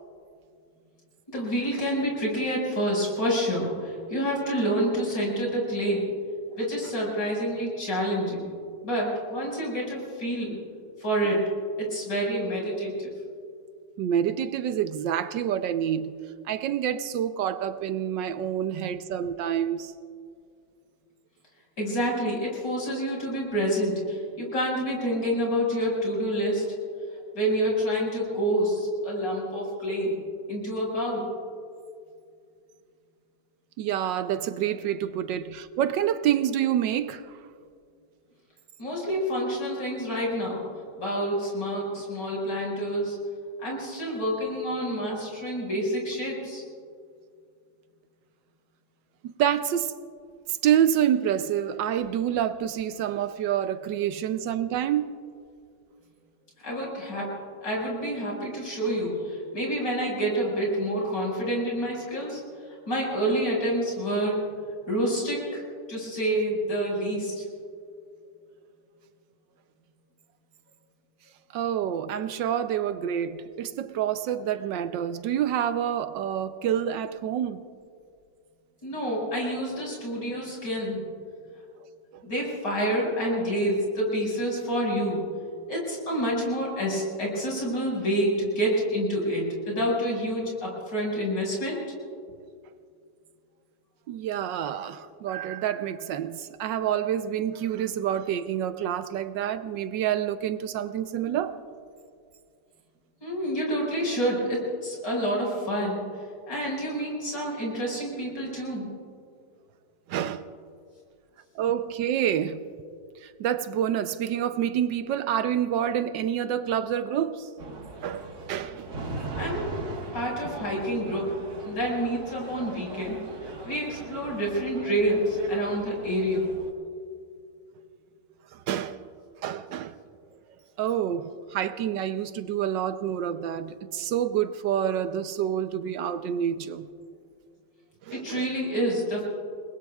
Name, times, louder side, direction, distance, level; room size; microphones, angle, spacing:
voice 1, 1.3-6.1 6.6-8.5 8.8-10.6 11.0-11.4 11.8-13.1 21.8-26.6 27.3-30.2 30.5-31.3 38.8-40.6 41.0-43.2 43.6-46.6 56.6-57.3 57.6-62.4 62.7-64.4 64.9-65.6 65.9-67.4 78.8-81.1 82.2-85.2 85.7-91.8 103.2-106.0 106.5-108.9 119.4-119.7 120.1-121.4 121.6-123.2 123.6-126.6 136.5-136.6 138.1-139.2, equal, 70° left, 6.3 m, -28 dB
voice 2, 14.0-19.9 33.8-37.4 49.2-50.0 50.5-55.2 71.5-77.7 82.1-82.2 94.1-101.6 110.1-110.4 111.5-112.7 113.2-117.5 118.0-118.9 120.2-120.3 128.5-129.0 129.4-130.0 130.8-136.9 138.0-138.5, right 10 dB, 80° right, 1.3 m, -28 dB
sound 1, 117.6-126.7, right 3 dB, 60° right, 2.0 m, -39 dB
28.5 x 20.5 x 2.4 m
omnidirectional pair, 2.0 m